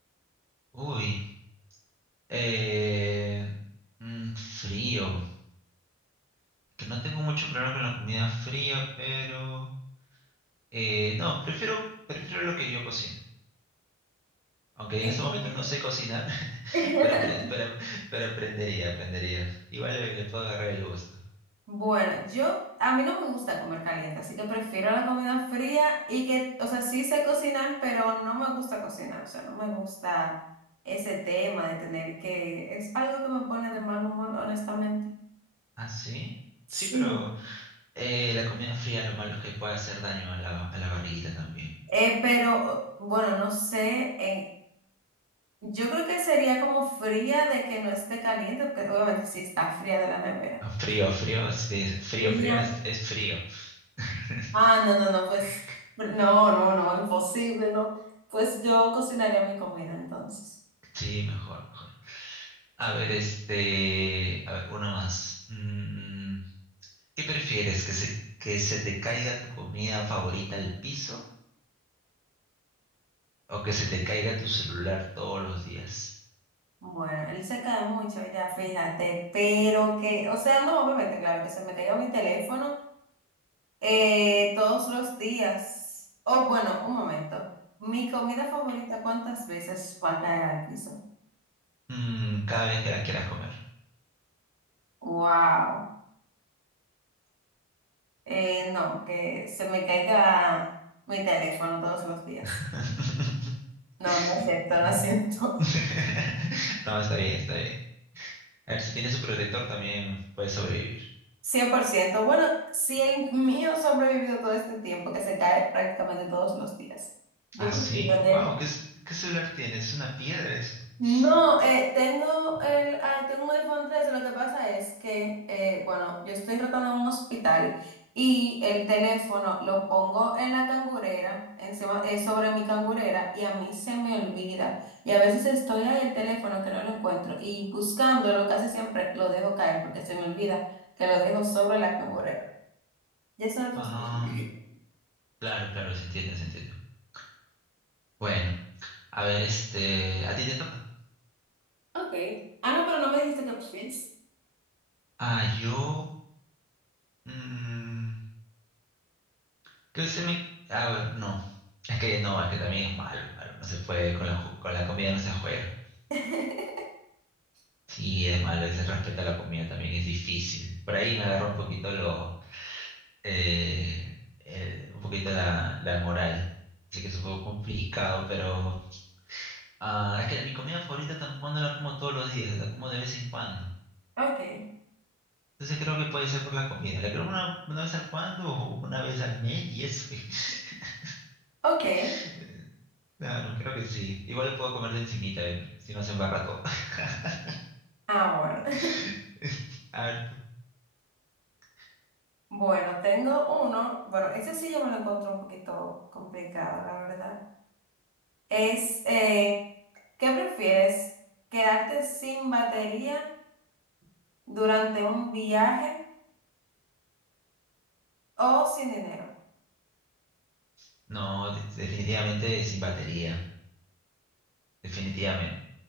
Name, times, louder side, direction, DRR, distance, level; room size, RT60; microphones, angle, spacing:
voice 1, 0.7-1.3 2.3-3.5 4.0-5.3 6.8-9.7 10.7-13.1 14.8-21.0 35.8-36.3 36.7-41.7 50.6-54.5 55.4-55.7 60.9-62.5 62.8-66.5 67.2-68.1 68.4-71.2 73.5-76.1 91.9-93.6 102.4-103.5 104.1-104.4 104.8-105.0 105.6-107.7 108.1-108.4 108.7-111.1 117.6-118.8 119.1-121.3 143.8-144.4 145.4-146.7 147.1-147.2 148.2-150.8 155.2-156.0 157.3-158.2 159.9-160.4 160.7-161.5 161.9-165.7 167.9-172.9 173.2-174.1 174.5-176.4 176.9-178.7 179.3-183.7 185.6-191.1 191.9-192.6 193.2-197.6 198.7-199.1 199.4-200.4 221.1-223.4 224.8-225.5, right 1 dB, 10° right, -4 dB, 0.4 m, -31 dB
voice 2, 15.0-15.6 16.7-17.3 21.7-30.4 30.9-35.1 36.9-37.2 41.9-44.4 45.6-50.6 52.2-52.6 54.5-55.4 56.0-57.9 58.3-60.3 76.8-82.7 83.8-85.6 86.3-87.4 87.8-91.0 95.0-95.8 98.3-100.7 101.1-102.5 104.0-105.5 111.5-117.0 117.5-118.4 121.0-134.7 135.0-140.6 141.0-142.4 143.4-144.4 151.9-153.9 166.1-166.7 184.2-184.6 191.6-192.1 198.1-199.0 202.5-207.4 208.5-209.6 210.2-210.9 211.5-213.3 214.5-216.0 218.4-219.3, right 2 dB, 80° right, -1 dB, 0.7 m, -27 dB
3.4 x 2.4 x 2.3 m, 0.68 s
head